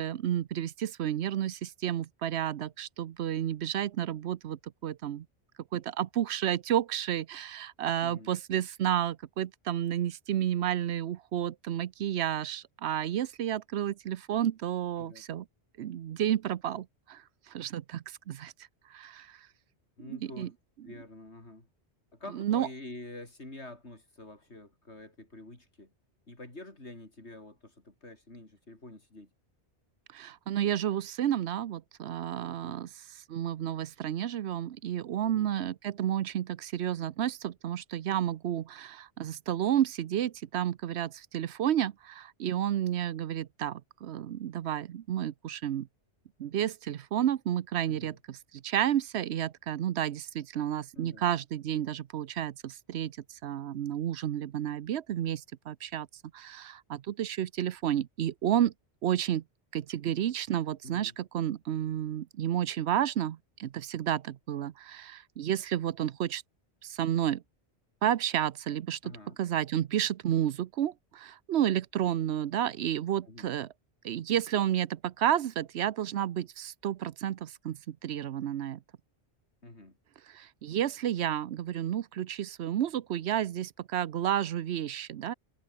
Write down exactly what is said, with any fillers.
м, привести свою нервную систему в порядок, чтобы не бежать на работу вот такой там какой-то опухший, отекший э, Мгм. после сна, какой-то там нанести минимальный уход, макияж. А если я открыла телефон, то Мгм. все, день пропал, можно так сказать. Ну, И, тоже и, верно, ага. А как вот но твои семья относится вообще к этой привычке? И поддерживают ли они тебя, вот то, что ты пытаешься меньше в телефоне сидеть? Но я живу с сыном, да, вот, а, с мы в новой стране живем, и он, Мгм. э, к этому очень так серьезно относится, потому что я могу за столом сидеть и там ковыряться в телефоне, и он мне говорит: "Так, э, давай, мы кушаем без телефонов". Мы крайне Мгм. редко встречаемся, и я такая: "Ну да, действительно, у нас не Да. каждый день даже получается встретиться на ужин либо на обед и вместе пообщаться". А тут еще и в телефоне. И он очень категорично, вот знаешь, Мгм. как он, м, ему очень важно, это всегда так было, если вот он хочет со мной пообщаться, либо что-то Ага. показать, он пишет музыку, ну, электронную, да, и вот Мгм. э, если он мне это показывает, я должна быть в сто процентов сконцентрирована на этом. Мгм. Если я говорю: "Ну, включи свою музыку, я здесь пока глажу вещи", да,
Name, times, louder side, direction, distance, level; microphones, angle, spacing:
voice 1, 0.0-5.3 5.7-15.4 15.8-18.5 18.9-19.4 20.0-20.5 22.3-22.7 30.1-45.9 46.4-56.1 56.3-58.7 59.0-59.4 59.7-66.4 66.8-67.4 68.0-69.1 69.4-73.7 74.0-78.8 80.3-85.3, right 11 dB, 75° right, 0.9 m, -31 dB
voice 2, 8.0-8.4 15.0-15.2 20.0-20.5 20.8-21.7 22.1-25.9 26.3-29.3 32.6-32.8 35.2-35.5 47.9-48.2 51.0-51.3 60.8-61.2 69.0-69.4 73.3-73.5 79.6-80.0, left 2 dB, 80° left, 5.5 m, -47 dB
omnidirectional pair, 1.1 m